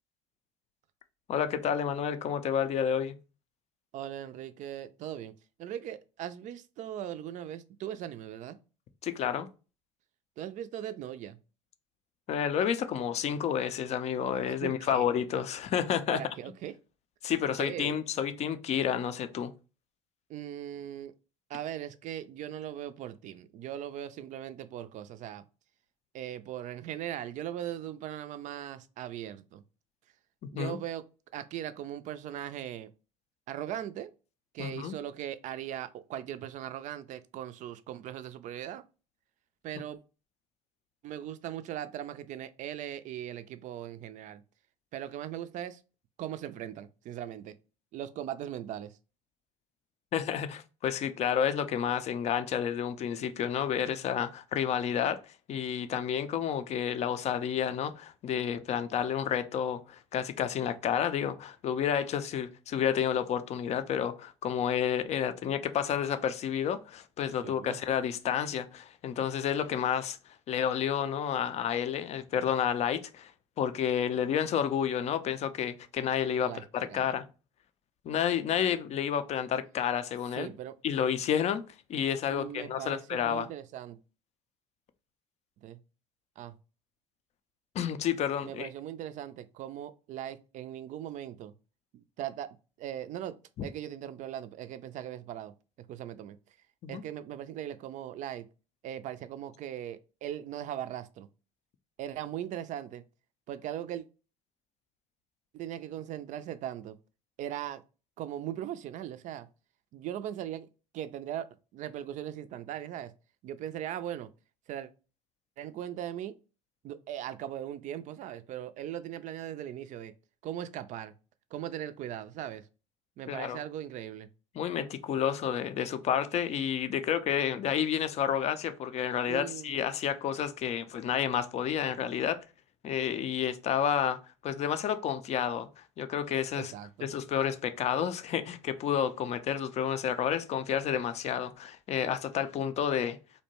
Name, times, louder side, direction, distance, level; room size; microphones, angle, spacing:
voice 1, 1.3-3.2 9.0-9.5 12.3-16.2 17.2-19.5 30.6-30.8 34.6-35.0 50.1-55.2 55.5-70.2 70.5-73.3 73.6-77.3 78.1-80.5 80.8-81.6 81.9-83.5 87.7-88.7 96.8-97.0 123.3-123.6 124.6-132.4 132.8-135.7 136.0-136.7 137.0-143.2, left 9 dB, 40° left, 0.4 m, -30 dB
voice 2, 3.9-5.3 5.6-8.6 10.4-11.4 14.6-15.1 16.1-16.7 17.6-17.9 20.3-21.1 21.5-25.4 26.1-29.6 30.5-31.0 31.3-32.9 33.5-34.1 34.5-38.8 39.6-40.0 41.0-44.4 44.9-45.8 46.2-47.5 47.9-49.0 67.4-67.8 76.4-77.1 80.4-80.7 82.3-84.0 85.6-85.8 86.4-86.6 88.4-91.5 91.9-92.5 92.8-93.4 93.6-95.5 95.9-96.4 96.9-98.5 98.8-101.3 102.0-103.0 103.5-104.1 105.5-107.0 107.4-107.8 108.2-109.5 109.9-110.7 110.9-113.1 113.4-114.3 114.7-114.9 115.6-116.3 116.8-120.1 120.4-121.1 121.5-122.7 123.2-124.3 129.3-129.8 136.6-137.1, right 11 dB, 50° right, 0.4 m, -39 dB
2.7 x 2.1 x 2.9 m
hypercardioid pair, 70°, 17 cm